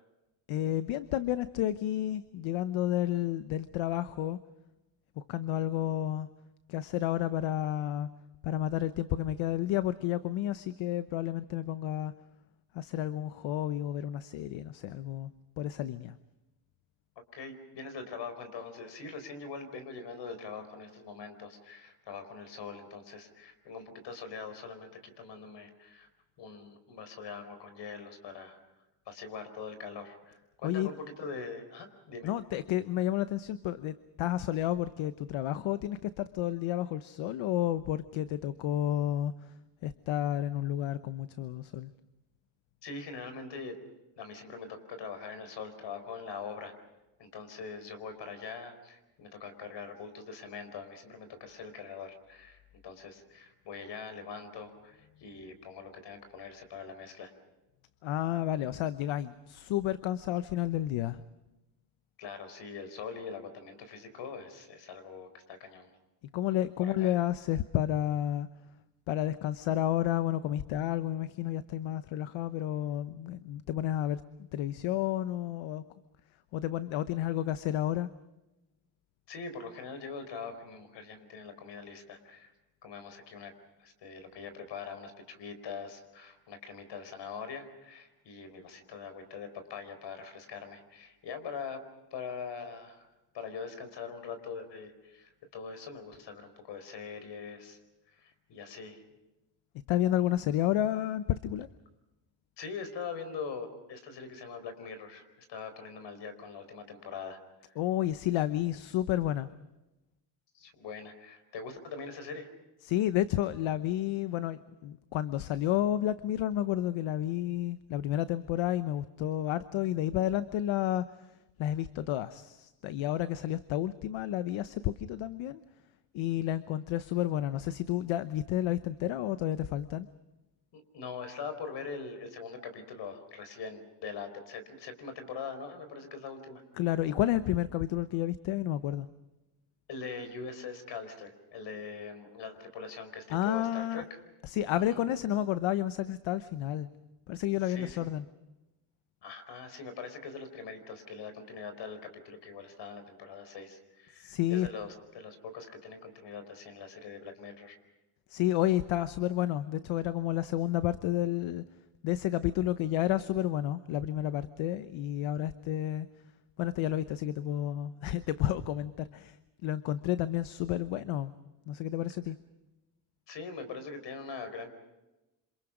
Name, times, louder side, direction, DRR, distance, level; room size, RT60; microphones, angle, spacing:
voice 1, 0.5-4.4 5.2-6.3 6.7-8.1 8.4-12.1 12.7-15.3 15.6-16.2 30.6-30.9 32.2-39.3 39.8-41.9 58.0-61.2 66.3-68.5 69.1-74.2 74.5-75.8 76.5-78.1 99.9-101.7 107.8-109.5 112.8-121.1 121.6-125.6 126.1-130.1 136.8-139.1 143.3-144.0 144.4-146.9 147.3-148.2 154.2-154.7 158.3-161.6 162.0-166.1 166.6-169.4 169.6-171.3 171.7-172.4, left 13 dB, 75° left, 13 dB, 1.0 m, -31 dB
voice 2, 17.3-26.1 26.4-28.6 29.1-32.3 42.8-43.8 44.2-46.7 47.2-57.3 62.2-65.9 66.8-67.1 79.3-82.5 82.8-83.5 83.8-91.8 92.1-93.1 93.3-97.8 98.1-99.0 102.6-107.4 107.6-107.7 110.5-112.5 130.7-136.6 139.9-144.0 144.9-145.0 147.6-148.0 149.2-157.8 173.3-174.7, left 5 dB, 60° left, 10 dB, 4.8 m, -43 dB
28.5 x 27.0 x 5.1 m, 0.99 s
cardioid pair, 120°, 47 cm